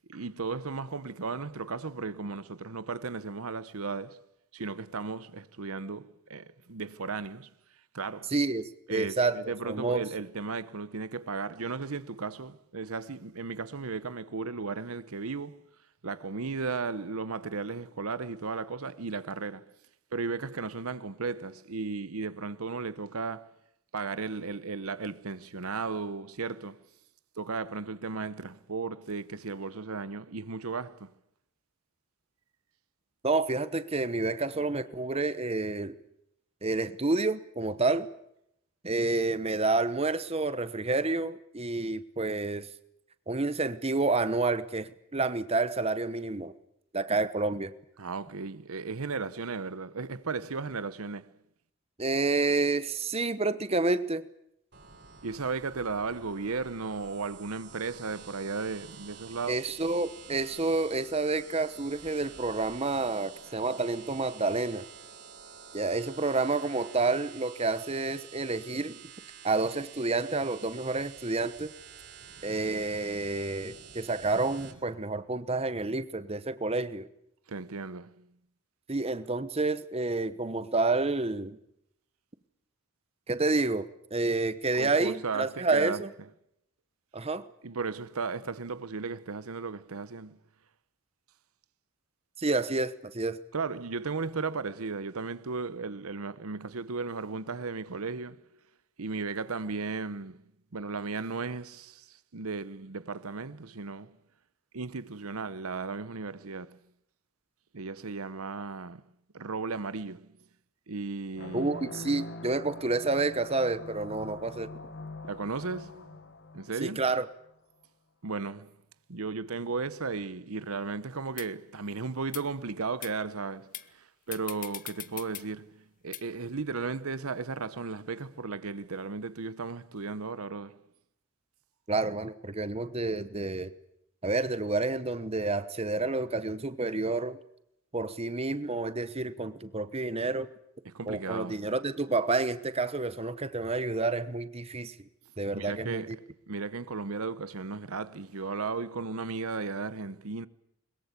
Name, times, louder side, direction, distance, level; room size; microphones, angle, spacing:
voice 1, 0.1-4.2 4.5-7.5 7.9-8.3 8.9-15.6 16.0-19.7 20.1-23.5 23.9-26.8 27.4-31.1 34.6-34.7 48.0-51.3 55.2-59.6 74.6-74.7 77.5-78.3 84.8-86.0 87.6-90.4 93.5-98.5 99.0-100.4 100.7-104.2 104.7-106.8 107.7-109.0 109.3-110.3 110.9-111.8 115.2-116.2 116.5-117.1 118.2-118.8 119.1-130.8 140.8-141.7 145.5-150.5, right 4 dB, 85° right, 0.9 m, -35 dB
voice 2, 8.3-10.0 33.2-35.9 36.6-38.1 38.8-42.7 43.3-46.5 46.9-47.7 52.0-54.3 59.5-64.9 65.7-69.0 69.4-71.7 72.4-77.1 78.9-81.6 83.3-86.1 87.1-87.4 92.4-93.4 111.5-114.7 116.8-117.3 131.9-133.7 134.2-137.4 137.9-140.5 141.1-144.9 145.4-146.1, right 3 dB, 30° right, 1.0 m, -29 dB
sound 1, 54.7-74.7, right 6 dB, 50° right, 4.3 m, -49 dB
sound 2, 111.3-117.5, left 2 dB, 55° left, 1.5 m, -44 dB
sound 3, 120.8-120.9 121.4-121.5 122.2-122.4 123.0-123.1 123.7-123.9 124.3-125.5 126.1-126.2, left 12 dB, 40° left, 0.9 m, -40 dB
22.0 x 21.5 x 8.3 m
head